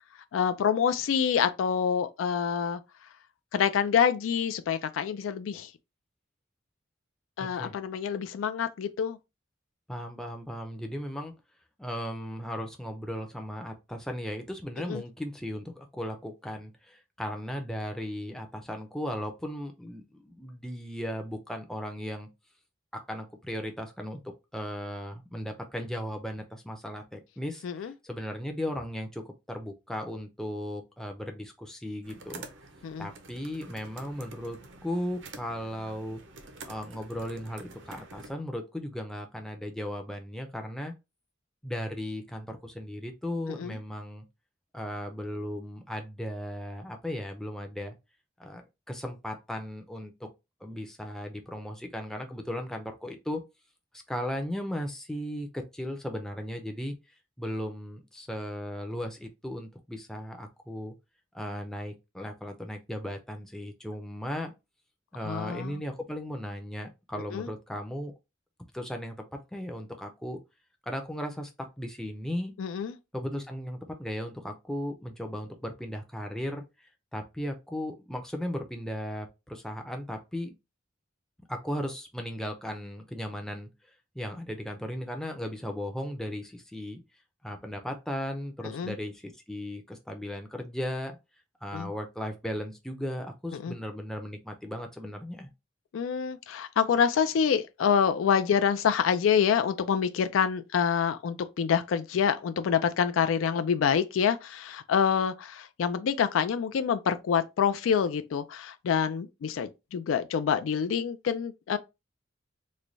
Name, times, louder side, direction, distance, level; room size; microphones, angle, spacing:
voice 1, 0.3-2.8 3.5-5.7 7.4-9.2 14.9-15.0 27.6-27.9 32.8-33.1 43.6-43.7 65.2-65.8 67.3-67.5 72.6-73.0 88.6-88.9 91.7-91.9 93.5-93.7 95.9-111.8, left 7 dB, 85° left, 0.3 m, -27 dB
voice 2, 7.4-7.7 9.9-11.4 11.8-22.3 23.1-24.2 24.5-32.4 33.0-36.2 36.6-40.9 41.6-44.2 44.7-48.0 48.4-50.3 50.6-53.4 54.1-56.9 57.4-60.9 61.3-64.5 65.1-68.1 68.7-70.4 70.9-72.5 73.1-80.5 81.5-83.7 84.1-87.0 87.4-91.2 91.6-95.5, equal, 5° left, 0.5 m, -36 dB
sound 1, 32.0-38.3, right 3 dB, 65° right, 0.7 m, -48 dB
3.1 x 2.2 x 3.8 m
head